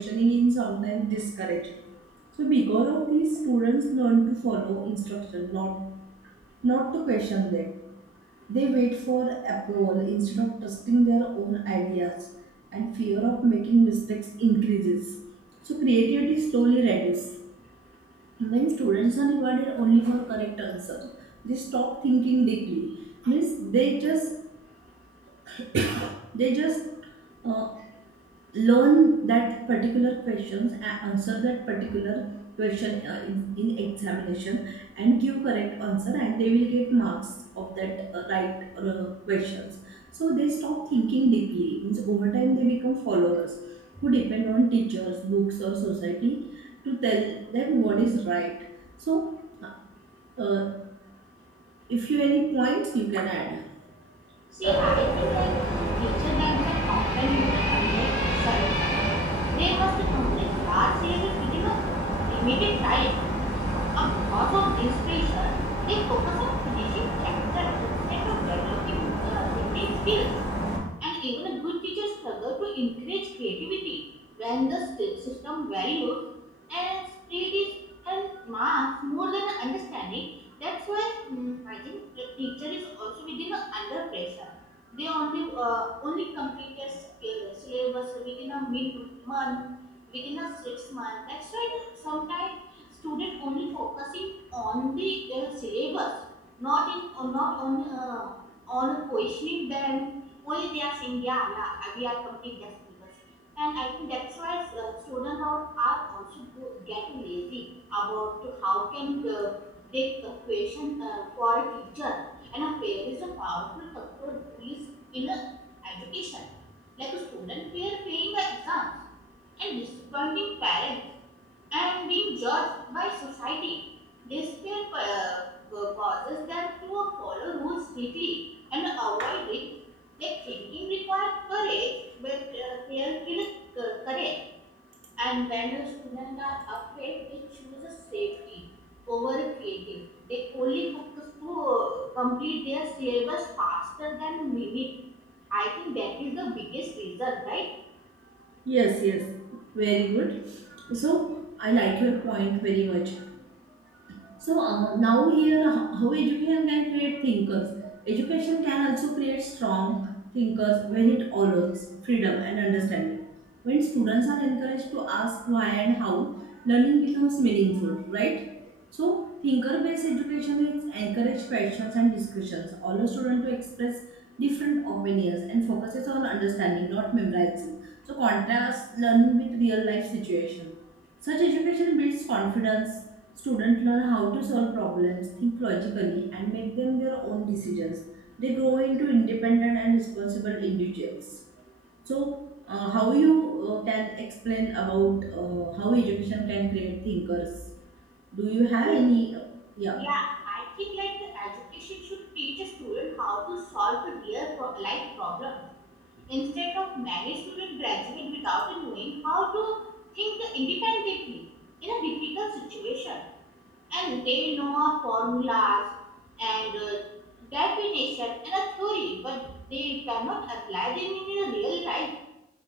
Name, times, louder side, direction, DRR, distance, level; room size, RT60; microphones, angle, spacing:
voice 1, 0.0-1.8 2.4-5.8 6.6-7.7 8.5-12.3 12.7-15.2 15.6-17.3 18.4-21.1 21.4-24.4 25.5-26.9 27.4-27.8 28.5-43.6 44.0-46.5 46.8-48.6 49.1-49.8 50.4-50.8 51.9-53.7 129.2-129.3 148.7-153.3 154.1-163.2 163.6-168.5 169.0-174.0 174.4-177.8 178.1-180.7 181.2-183.0 183.4-188.0 188.4-191.3 192.1-192.4 192.7-197.5 198.3-199.5 199.8-200.1, right 4 dB, 75° right, 0 dB, 0.3 m, -25 dB
sound 1, 54.6-70.8, right 1 dB, 60° left, 1.4 m, -27 dB
voice 2, 54.6-58.6 59.6-61.8 62.2-63.2 63.7-65.5 65.8-70.3 71.0-74.0 74.4-76.2 76.7-77.0 77.3-77.7 78.1-80.2 80.6-84.5 85.0-86.9 87.2-89.6 90.1-92.6 93.0-96.1 96.6-98.3 98.7-100.0 100.4-102.7 103.6-107.6 107.9-109.5 109.9-111.7 111.9-112.2 112.5-114.8 115.1-115.5 115.8-116.4 117.0-118.9 119.6-121.0 121.7-123.8 124.3-125.5 125.7-128.4 128.7-129.6 130.2-133.5 133.8-134.4 135.2-138.6 139.1-140.0 140.3-141.0 141.4-144.9 145.5-147.7 198.8-199.0 199.9-202.1 202.4-205.6 206.3-209.8 210.1-211.4 211.8-213.2 213.9-215.9 216.4-217.0 217.5-219.4 219.7-222.1, equal, 10° right, -6 dB, 0.4 m, -31 dB
5.9 x 2.4 x 2.2 m, 0.83 s
head